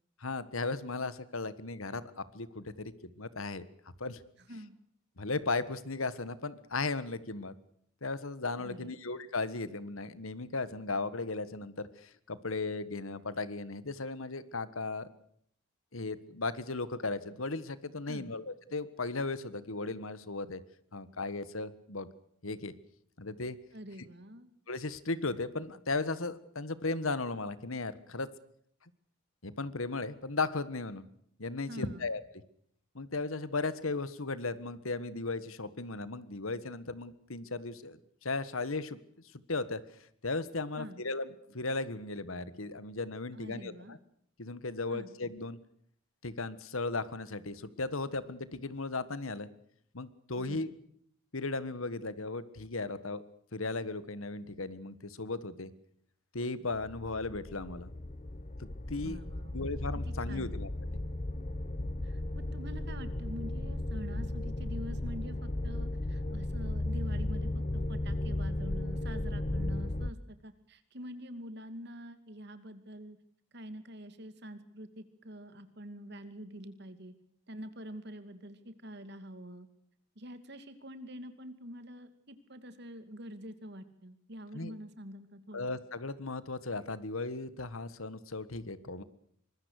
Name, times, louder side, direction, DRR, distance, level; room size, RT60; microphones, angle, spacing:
voice 1, 0.2-3.6 4.0-4.2 5.2-7.5 8.0-15.1 15.9-20.6 20.9-22.1 22.4-22.7 23.2-23.6 24.7-28.3 29.4-31.1 31.4-32.2 32.9-39.0 39.5-39.8 40.2-44.0 44.4-45.6 46.2-49.5 49.9-50.7 51.3-53.2 53.5-55.7 56.3-57.9 58.6-59.2 59.5-60.7 84.5-84.7 85.5-89.0, left 3 dB, 80° left, 15 dB, 1.6 m, -36 dB
voice 2, 8.6-9.0 18.1-18.3 23.7-24.5 31.7-32.1 40.8-41.0 43.3-44.0 44.9-45.1 50.4-50.7 59.0-59.7 60.1-60.5 62.0-67.6 67.9-73.2 73.5-77.1 77.5-79.7 80.2-85.7, equal, 50° right, 11 dB, 2.5 m, -46 dB
sound 1, 56.7-70.1, left 1 dB, 35° left, 0.9 m, -35 dB
24.5 x 21.0 x 6.6 m, 0.67 s
head